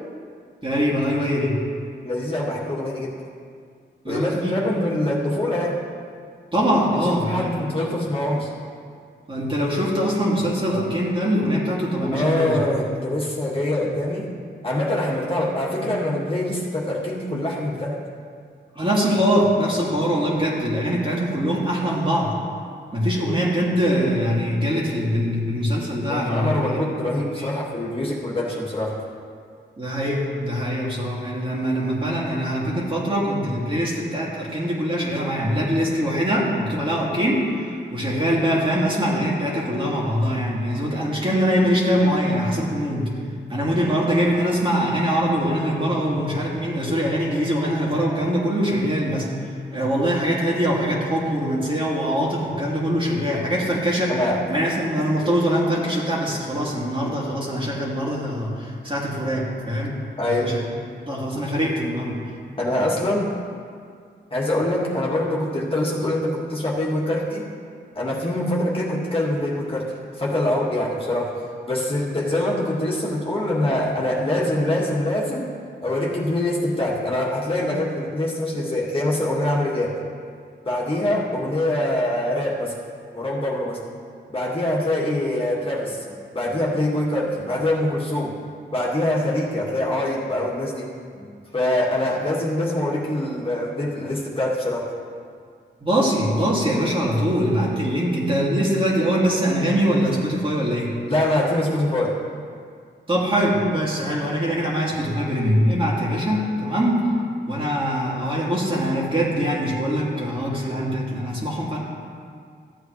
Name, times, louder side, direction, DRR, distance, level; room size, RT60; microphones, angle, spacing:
voice 1, 0.6-1.6 4.0-4.8 6.5-7.5 9.3-12.6 18.7-22.3 22.9-26.9 27.1-27.5 29.8-43.1 43.5-49.3 49.7-54.1 54.5-60.0 60.3-60.6 61.1-62.2 95.8-100.9 103.1-107.1 107.5-111.8, equal, 25° right, -5 dB, 2.6 m, -23 dB
voice 2, 2.0-3.2 4.0-5.8 7.0-8.5 12.1-14.3 14.6-18.0 26.1-29.0 54.1-54.4 60.2-60.6 62.6-63.3 64.3-67.5 68.0-71.3 71.7-75.5 75.8-80.0 80.6-82.8 83.1-83.8 84.3-88.3 88.7-94.9 101.1-102.2, left 1 dB, 30° left, -5 dB, 2.0 m, -24 dB
14.5 x 8.5 x 3.3 m, 2.2 s
cardioid pair, 65°, 19 cm